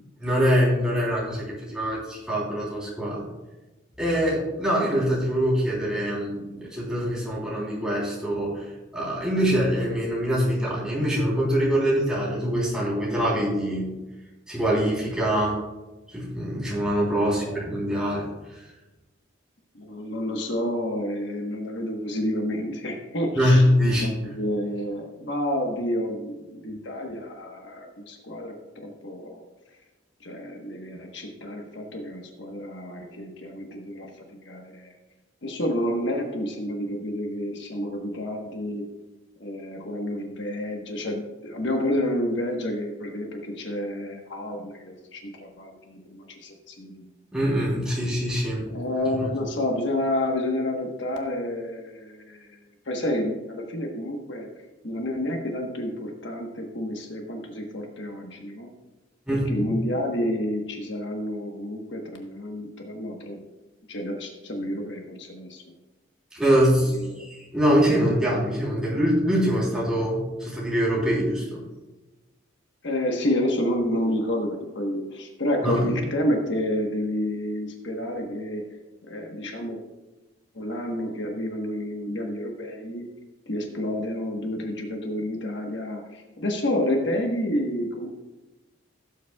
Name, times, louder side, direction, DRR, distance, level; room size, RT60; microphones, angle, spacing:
voice 1, 0.2-3.2 4.0-13.8 14.5-15.6 16.1-18.7 23.3-24.4 47.3-48.6 49.1-49.3 59.3-59.7 66.3-71.6 75.6-75.9, equal, 5° right, -6 dB, 3.5 m, -24 dB
voice 2, 17.2-17.6 19.7-29.4 30.2-34.9 35.4-38.9 39.4-47.0 48.7-52.6 52.9-54.5 54.8-58.7 59.3-63.4 63.9-65.6 66.8-67.3 72.8-78.6 79.0-79.8 80.5-83.0 83.5-88.1, left 1 dB, 60° left, 2 dB, 1.3 m, -29 dB
16.5 x 8.1 x 2.3 m, 1.1 s
head